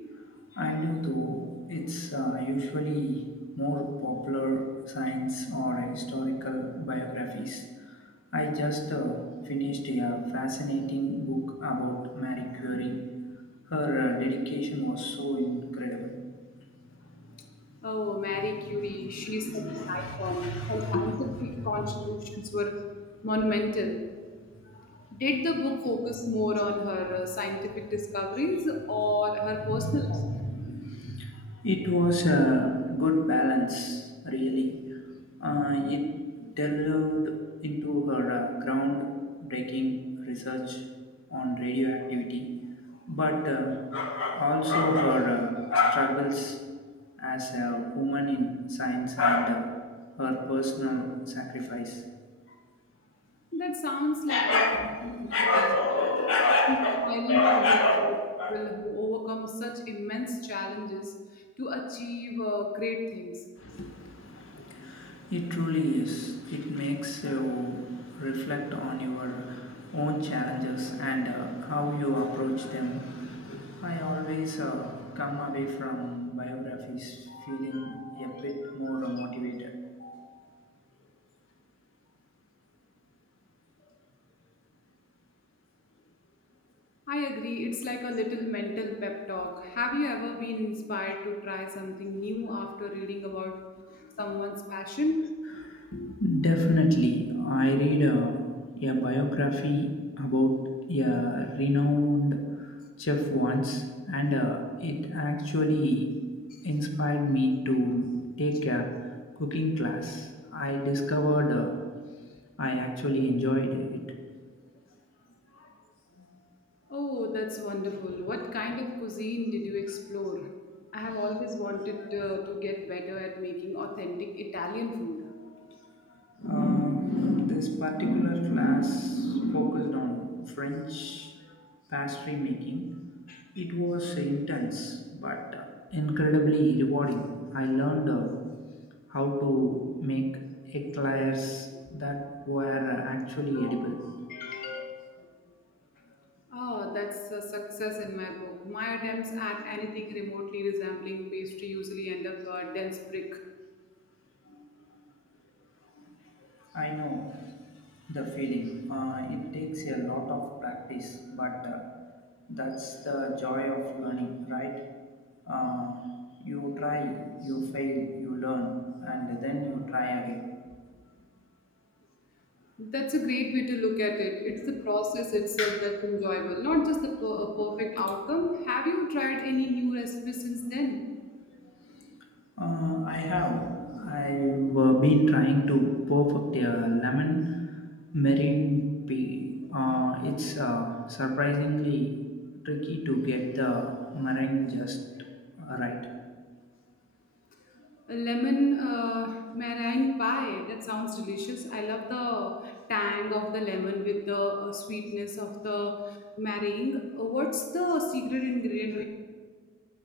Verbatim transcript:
I do though. It's uh, usually more popular science or historical biographies. I just uh, finished a fascinating book about Marie Curie. Her uh, dedication was so incredible. Oh, Marie Curie, she's such an icon. Her scientific contributions were monumental. Did the book focus more on her uh, scientific discoveries or her personal life? It was a good balance, really. Uh, it delved into her uh, groundbreaking research on radioactivity, but uh, also her uh, struggles as a woman in science and uh, her personal sacrifice. That sounds like a fascinating perspective. It's inspiring to hear about people who overcome such immense challenges to achieve uh, great things. It truly is. It makes you reflect on your own challenges and uh, how you approach them. I always uh, come away from biographies feeling a bit more motivated. I agree, it's like a little mental pep talk. Have you ever been inspired to try something new after reading about someone's passion? Definitely, I read a, a biography about a renowned chef once, and uh, it actually inspired me to take a cooking class. I discovered uh, I actually enjoyed it. Oh, that's wonderful. What kind of cuisine did you explore? I have always wanted uh, to get better at making authentic Italian food. Um, this particular class focused on French pastry making. It was intense but uh, incredibly rewarding. I learned uh, how to make eclairs that were actually edible. Oh, that's a success in my book. My attempts at anything remotely resembling pastry usually end up a dense brick. I know the feeling. Uh, it takes a lot of practice, but uh, that's the joy of learning, right? Uh, you try, you fail, you learn, and then you try again. That's a great way to look at it. It's the process itself that's enjoyable, not just the per- uh, perfect outcome. Have you tried any new recipes since then? Uh, I have. I've uh, been trying to perfect a lemon meringue pie. Uh, it's uh, surprisingly tricky to get the meringue just right. A lemon uh, meringue pie. That sounds delicious. I love the tang of the lemon with the uh, sweetness of the meringue. Uh, What's the secret ingredient?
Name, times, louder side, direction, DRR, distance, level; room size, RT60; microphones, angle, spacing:
voice 1, 0.5-3.3 3.6-8.0 8.3-13.0 13.6-16.2 17.1-17.2 18.3-18.4 18.7-21.1 21.4-22.1 29.6-39.1 39.4-40.8 41.3-42.5 43.1-46.6 47.2-49.7 50.2-52.0 54.3-58.6 63.6-79.7 94.0-94.1 95.6-98.5 98.8-100.6 100.9-106.1 106.6-108.9 109.4-111.8 112.6-114.2 115.5-115.7 116.2-116.3 125.4-125.9 126.4-132.9 133.5-138.3 138.9-140.4 140.7-144.1 145.2-145.3 149.6-149.8 154.5-154.6 154.9-155.0 156.0-156.1 156.7-157.3 158.1-161.8 162.5-164.8 165.5-166.0 166.4-168.7 169.0-170.5 174.6-174.7 175.6-175.8 181.8-182.1 182.6-187.6 188.1-192.2 192.6-195.3 195.6-196.0 197.8-197.9 208.8-209.0, left 1 dB, 90° left, 4 dB, 1.7 m, -29 dB
voice 2, 17.8-21.1 21.4-22.7 23.2-24.0 24.7-30.2 53.5-54.6 55.0-55.1 55.5-55.7 56.7-58.1 58.5-61.1 61.6-63.3 65.5-65.6 77.3-79.3 80.0-80.4 87.1-93.6 94.2-95.3 116.9-120.5 120.9-125.2 133.3-133.6 143.5-143.7 144.3-144.9 146.5-153.2 172.8-181.0 198.1-209.0, left 2 dB, 45° left, 4 dB, 1.0 m, -31 dB
12.0 x 9.4 x 6.7 m, 1.5 s
head